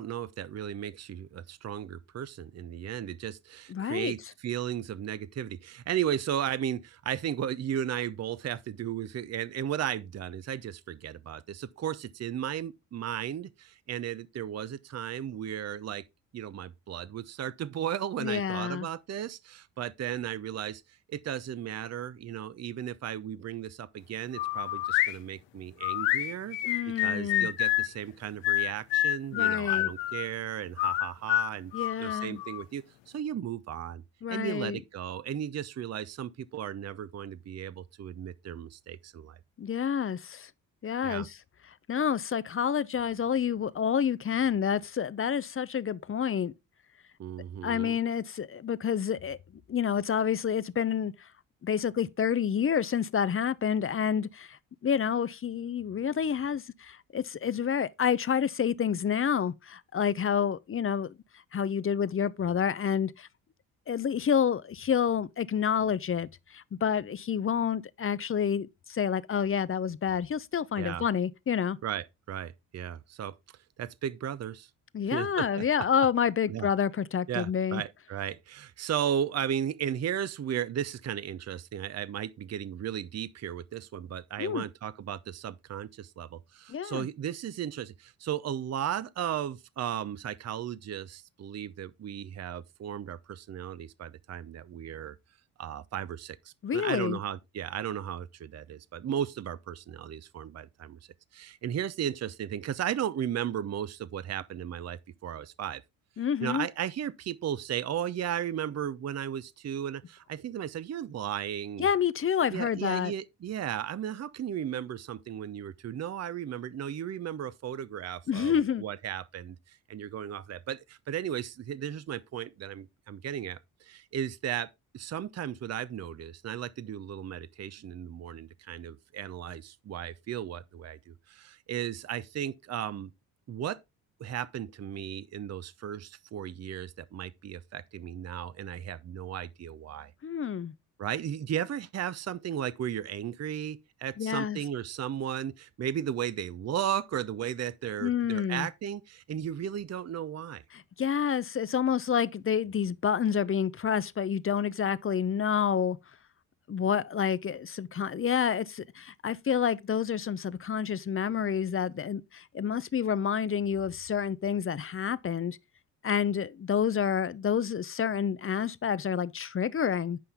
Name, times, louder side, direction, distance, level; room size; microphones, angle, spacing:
voice 1, 0.0-16.0 16.3-20.8 21.1-26.6 26.9-31.7 32.0-34.0 34.3-39.4 41.0-41.3 47.2-48.0 70.8-71.0 71.8-73.4 73.8-74.7 75.1-75.9 76.5-76.7 77.3-95.2 95.6-101.0 101.3-105.8 106.4-111.9 112.5-133.1 133.5-133.8 134.2-140.1 141.0-150.6, right 10 dB, 35° right, 0.7 m, -35 dB
voice 2, 3.7-4.1 18.2-18.9 26.6-27.5 29.3-29.9 31.7-32.4 34.2-34.8 39.6-40.5 40.8-41.4 41.9-46.5 47.6-49.4 49.7-51.3 51.6-61.2 61.5-63.3 63.9-71.8 74.9-77.8 84.4-84.6 86.7-87.1 96.6-97.2 106.2-106.7 111.8-113.1 118.3-118.8 140.2-140.7 144.2-144.6 148.0-148.7 150.7-156.0 156.7-165.6 166.0-170.2, left 8 dB, 30° left, 0.6 m, -29 dB
BP Whistle Song, 24.3-25.2 25.8-27.9 28.4-30.3 30.8-32.6, left 15 dB, 75° left, 0.8 m, -27 dB
10.0 x 5.5 x 3.6 m
hypercardioid pair, 50°, 44 cm